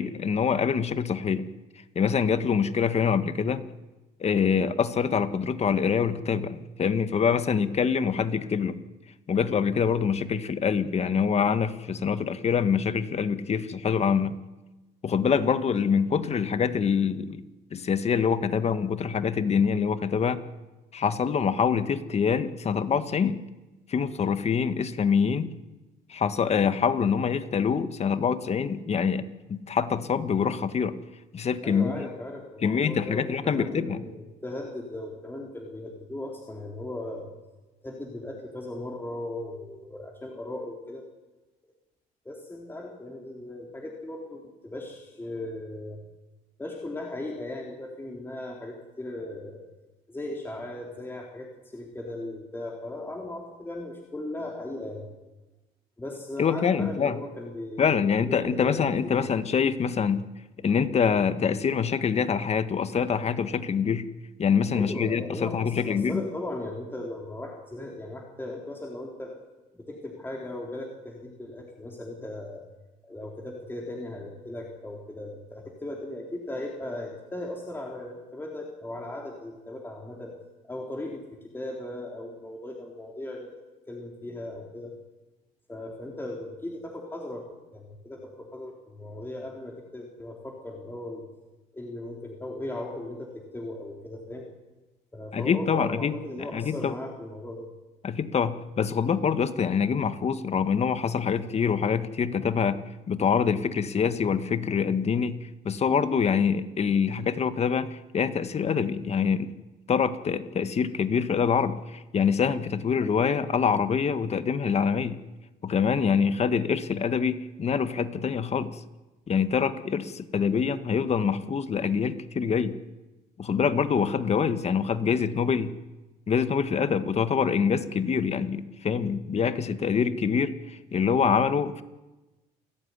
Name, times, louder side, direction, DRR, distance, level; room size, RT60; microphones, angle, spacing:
voice 1, 0.0-1.5 1.9-3.6 4.2-8.8 9.3-14.4 15.0-17.4 17.7-20.4 20.9-23.4 23.9-25.5 26.1-30.9 31.3-31.9 32.6-34.0 56.4-57.2 57.8-60.3 60.6-64.0 64.4-66.2 95.3-96.1 96.5-96.9 98.0-102.8 103.1-105.4 105.6-109.5 109.9-115.2 115.6-118.8 119.3-122.7 123.4-125.7 126.3-131.8, left 6 dB, 40° left, 11 dB, 1.7 m, -25 dB
voice 2, 31.6-37.3 37.8-41.0 42.2-46.0 46.6-49.6 50.1-55.1 56.0-59.3 64.7-69.4 69.7-72.6 73.0-80.3 80.6-83.5 83.9-85.0 85.7-87.5 87.7-91.2 91.7-94.5 95.1-97.7, left 1 dB, 10° left, -1 dB, 4.0 m, -37 dB
27.5 x 15.0 x 9.9 m, 1.1 s
cardioid pair, 110°, 17 cm